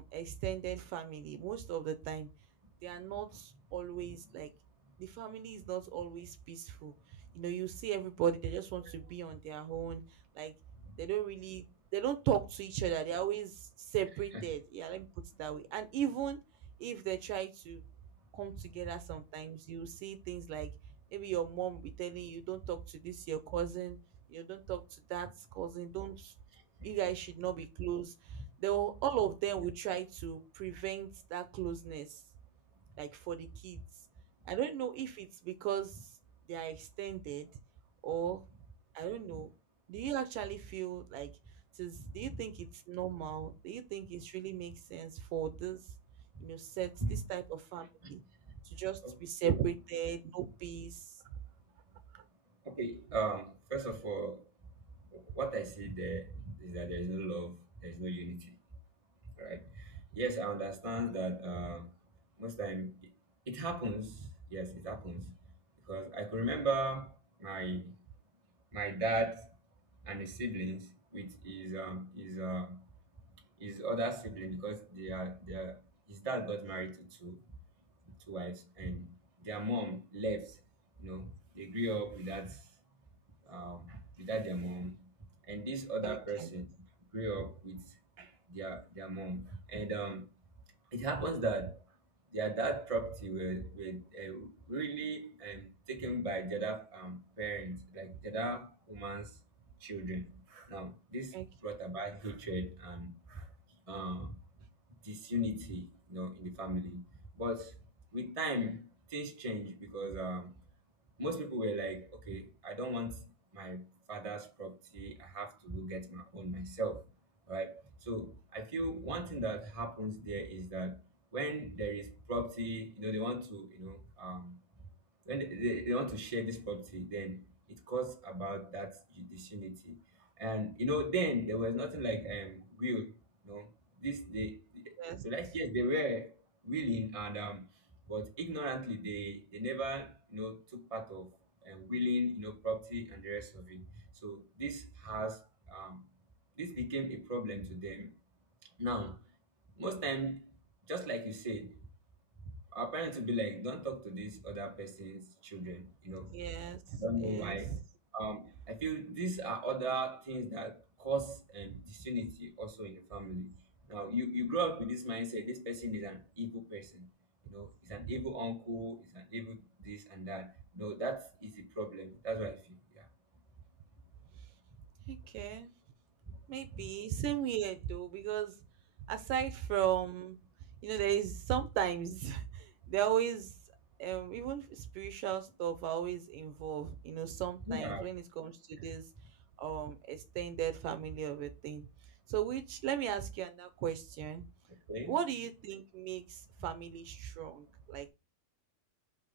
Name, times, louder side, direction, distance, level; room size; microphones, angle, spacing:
voice 1, 0.0-2.3 2.8-4.5 5.0-6.9 7.4-10.5 11.0-11.6 11.9-15.1 15.4-16.4 16.8-17.8 18.3-20.7 21.1-24.0 24.3-26.3 26.8-32.2 33.0-33.8 34.5-36.1 36.5-37.5 38.0-38.4 39.0-39.5 39.9-41.3 41.8-45.8 46.4-48.2 48.7-51.2 52.1-52.2 86.0-86.5 101.3-101.5 135.0-135.2 156.3-157.8 175.1-175.7 176.5-178.6 179.1-180.4 180.8-183.6 184.0-189.1 189.6-191.9 192.3-194.5 195.1-198.1, right 10 dB, 75° right, 2.1 m, -37 dB
voice 2, 42.0-42.4 47.0-47.2 48.0-48.1 49.0-49.2 49.4-49.6 52.6-54.4 55.1-58.5 59.4-61.9 62.4-62.9 63.5-65.3 65.9-67.1 67.4-67.9 68.7-69.5 70.0-72.7 73.6-75.8 76.1-77.4 78.3-79.1 79.4-80.6 81.0-81.3 81.5-82.6 83.5-84.9 85.5-86.7 87.1-87.8 88.2-90.2 90.9-91.8 92.3-99.3 99.8-101.3 101.6-103.4 103.9-104.3 105.0-107.0 107.4-107.7 108.1-110.5 111.2-113.2 113.5-117.0 117.5-121.0 121.3-124.5 125.2-127.4 127.7-129.9 130.4-133.1 133.4-133.7 134.0-134.9 135.2-136.3 136.6-137.6 138.1-141.3 141.6-143.8 144.2-145.4 145.7-146.0 146.6-148.1 148.8-149.1 149.8-150.4 150.9-151.8 152.7-156.3 157.0-157.7 158.1-163.5 163.9-167.0 167.5-172.6 173.0-173.1 176.7-176.9 187.7-188.1 194.9-195.1, right 1 dB, 25° right, 0.7 m, -37 dB
5.5 x 5.4 x 4.1 m
omnidirectional pair, 4.1 m